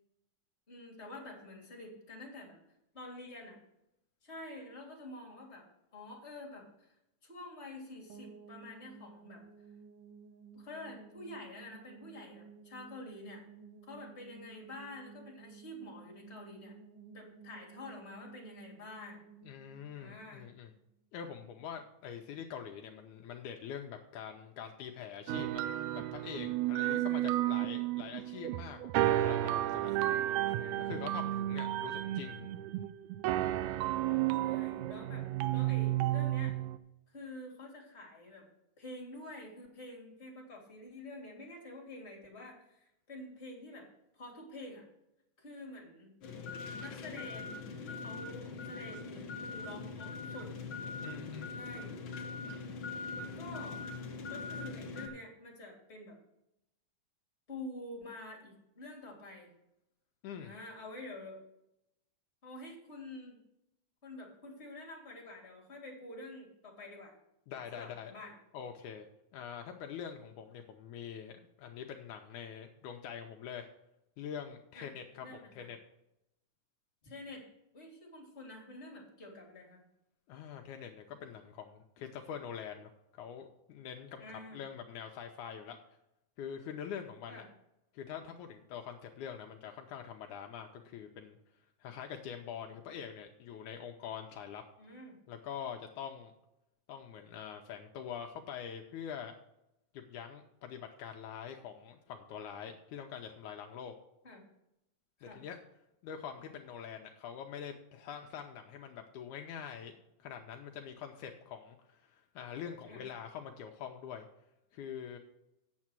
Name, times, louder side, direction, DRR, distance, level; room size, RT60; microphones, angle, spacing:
voice 1, 0.7-2.6 2.9-3.6 4.2-5.6 5.9-6.9 7.2-9.4 10.5-13.4 13.9-16.7 17.1-19.2 20.0-20.5 26.7-27.8 30.0-30.9 34.4-36.5 37.1-38.5 38.8-43.9 44.1-44.9 45.4-46.1 46.8-50.6 51.6-52.0 53.1-53.8 54.3-56.2 57.5-59.5 60.4-61.4 62.4-63.4 64.0-67.2 67.7-68.3 74.7-74.9 75.2-75.7 77.0-77.5 77.7-79.8 84.2-84.6 87.3-87.5 94.8-95.2 104.2-104.4 105.2-105.4 112.8-113.0, left 2 dB, 20° left, -2 dB, 3.1 m, -48 dB
sound 1, 8.1-21.0, right 5 dB, 55° right, 1.8 m, -55 dB
voice 2, 19.4-20.7 21.1-25.7 25.9-29.9 30.8-32.5 51.0-51.6 60.2-60.6 67.5-68.1 68.5-69.1 69.3-73.7 74.2-75.3 75.5-75.8 80.3-84.2 84.5-85.8 86.4-87.4 87.9-91.4 91.8-94.6 95.3-96.3 96.9-99.3 99.9-103.9 105.2-105.6 106.0-114.3 114.7-115.2, left 8 dB, 80° left, 4 dB, 2.1 m, -44 dB
sound 2, 25.3-36.8, right 14 dB, 80° right, 2.0 m, -32 dB
sound 3, 46.2-55.1, left 4 dB, 55° left, 1.6 m, -42 dB
8.6 x 7.3 x 6.0 m, 0.84 s
omnidirectional pair, 3.6 m